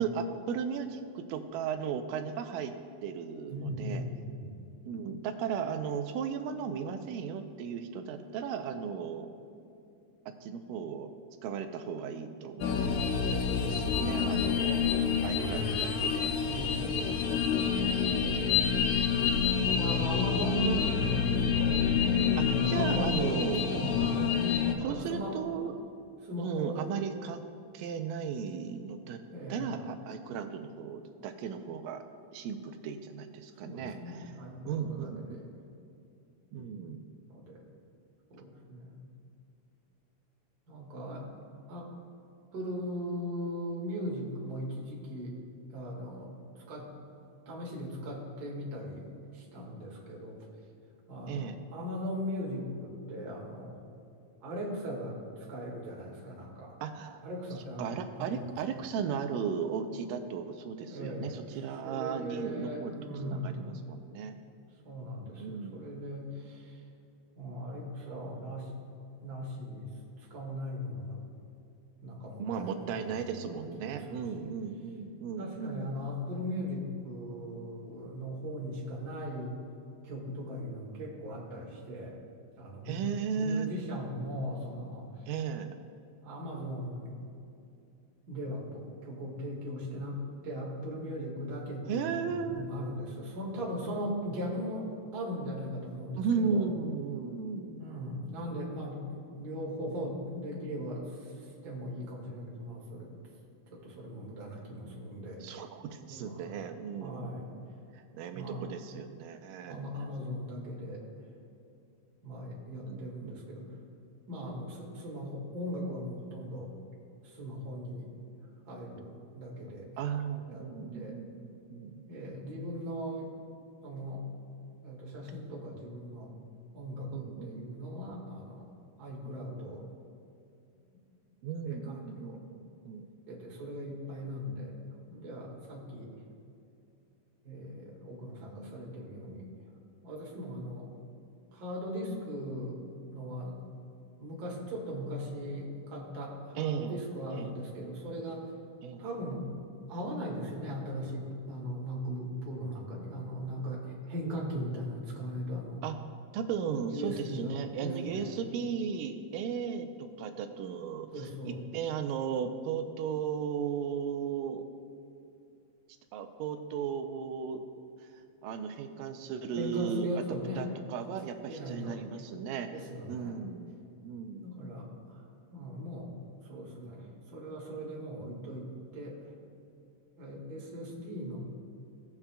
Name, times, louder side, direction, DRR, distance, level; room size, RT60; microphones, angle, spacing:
voice 1, 0.0-2.7 3.0-4.0 4.9-9.3 10.4-11.1 11.4-13.1 13.6-15.0 15.2-16.3 17.6-18.5 22.4-23.8 24.2-24.3 24.8-25.8 26.4-27.4 27.7-29.2 29.5-32.0 32.3-34.3 34.6-35.5 36.5-37.0 51.3-51.6 56.8-57.2 57.8-62.9 63.2-64.4 65.4-66.0 72.4-76.0 82.9-83.8 85.3-85.8 91.9-92.7 96.2-97.8 105.4-107.6 107.9-109.8 112.9-113.4 120.0-122.0 127.1-127.8 131.4-133.1 146.6-147.0 147.3-147.5 148.8-149.0 155.8-156.0 156.3-164.6 166.1-167.6 168.0-168.1 168.4-170.2 170.6-172.7 173.1-173.8 174.0-174.5, right 6 dB, 85° right, 6 dB, 2.2 m, -36 dB
voice 2, 3.5-4.7 16.4-17.3 19.6-23.4 23.7-24.1 24.8-25.4 26.2-27.0 29.3-29.7 33.6-35.6 36.5-36.7 37.3-37.6 38.3-39.0 40.7-41.3 41.7-41.9 42.5-45.4 45.7-46.9 47.4-49.1 49.3-50.4 51.1-53.8 54.4-56.7 57.2-58.3 60.9-61.5 61.8-63.7 64.8-66.8 67.4-68.7 69.2-69.9 70.2-71.2 72.0-74.5 75.4-79.6 80.0-82.1 82.6-83.0 83.3-85.1 86.2-87.1 88.3-96.7 97.8-103.1 103.7-105.4 106.1-106.5 107.0-107.5 108.3-108.6 109.6-111.0 112.2-113.7 114.3-116.7 117.2-118.1 118.7-119.9 120.5-120.7 120.9-121.2 122.1-123.3 123.8-124.2 124.8-126.3 126.7-128.7 129.0-129.8 131.6-132.4 133.3-134.7 135.1-136.1 137.4-139.5 140.0-140.9 141.5-142.8 143.1-143.6 144.2-148.5 149.0-149.4 149.9-155.8 156.9-157.5 157.8-158.4 161.1-161.6 169.5-170.7 171.5-172.0 172.7-173.3 174.4-175.2 175.5-176.1 176.4-179.2 180.2-181.4, equal, 40° right, -3 dB, 1.6 m, -39 dB
sound 1, 12.6-24.8, left 6 dB, 80° left, 2.2 m, -28 dB
17.0 x 7.1 x 2.2 m, 2.5 s
omnidirectional pair, 3.9 m